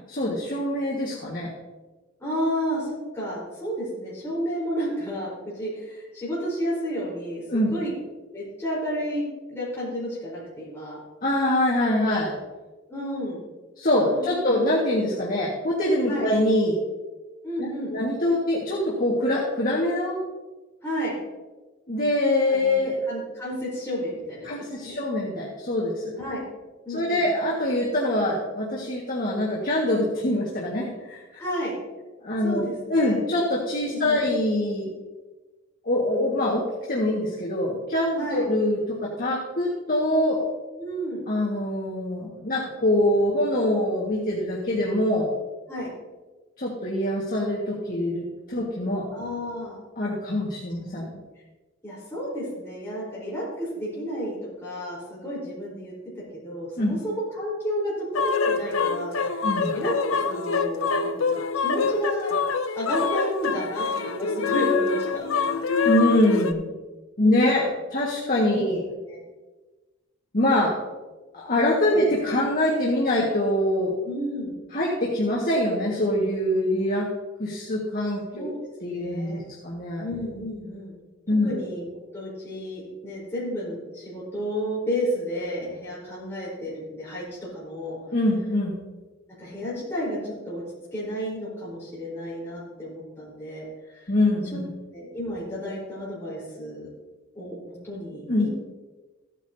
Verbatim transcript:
そうです、照明ですかね。ああ、そっか、そうですね。照明もなんか、うち、仕事しやすいように、すごい、うん。めっちゃ明るいな感じのしかなくて、今。ああ、はいはいはい。うん。そう、ちょっと何て言うんですかね、ホテルみはい。たいに、なうんうん。何灯ってちょっとこう、暗暗めのはい。あの、でかん間接照明みたいなやつ間接ですよね。照明みたいな、そうです。はい。うんそれで、うん。あと言ったのは私言ったのはなんかキャンドルって言いましたかね。はい。あのそうですうん、ね。ちょっと小さうん。い、おおおま、大きくてもいいんですけど、キャンドはい。ルとか焚くと、うん。あの、なんかこう、炎を見てるだけでもはい。ちょっと癒され時る時もああ。あるかもしれません。いや、そうですね。いや、なんかリラックスできないとか、すごい自分で言ってたけど、そもうん。そも環境が整ってないから、リラックスなんか気持ちが上がらないんだなっていうのがすごい思いました。うん。ね、確かそうですに。ね。まあ、あ改めて考えてみないと、うん。入ってきませんよね、そういうリラックス環境っそうですていうんでね。すかね。うんうんうん。うん。特にほんとうち、ね、全部仕事ベースで部屋考えてるんで、配置とかも。うんうん。なんか部屋自体がちょっと落ち着けないのかもしれないなって思ったんで、うんちょっとうん。ね、今いただいたアドバイスをもとに、いうん。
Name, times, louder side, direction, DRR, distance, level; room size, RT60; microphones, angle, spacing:
voice 1, 0.1-1.5 7.5-7.7 11.2-12.4 13.8-16.8 17.6-20.2 21.9-23.0 24.4-26.1 26.9-31.4 32.2-34.9 35.8-40.4 41.3-45.3 46.6-49.1 50.0-51.1 56.8-56.9 59.4-59.7 65.8-66.7 67.2-67.6 67.9-68.8 70.3-70.8 71.3-73.9 74.7-77.1 77.4-78.5 78.8-80.0 81.3-81.5 88.1-88.8 94.1-94.6 98.3-98.5, left 1 dB, 45° left, -4 dB, 1.6 m, -24 dB
voice 2, 2.2-7.9 8.3-11.0 12.9-13.4 14.0-14.6 16.1-16.3 17.4-17.9 20.8-21.1 22.5-25.0 26.2-26.4 26.8-27.3 31.4-31.8 32.4-33.1 33.8-34.2 38.2-38.5 40.8-41.2 45.7-45.9 49.1-49.8 50.9-51.2 51.8-61.3 61.5-62.4 62.8-65.2 67.2-67.6 68.5-68.7 69.1-69.2 71.9-72.0 74.0-74.6 78.3-78.5 78.8-79.4 80.0-81.0 81.4-81.8 82.1-87.2 87.5-88.0 89.4-90.6 90.9-94.1 94.9-96.9 97.3-98.5, equal, 15° left, -7 dB, 4.0 m, -32 dB
sound 1, 58.1-66.5, left 5 dB, 80° left, 0.7 m, -25 dB
15.0 x 9.2 x 2.7 m, 1.2 s
head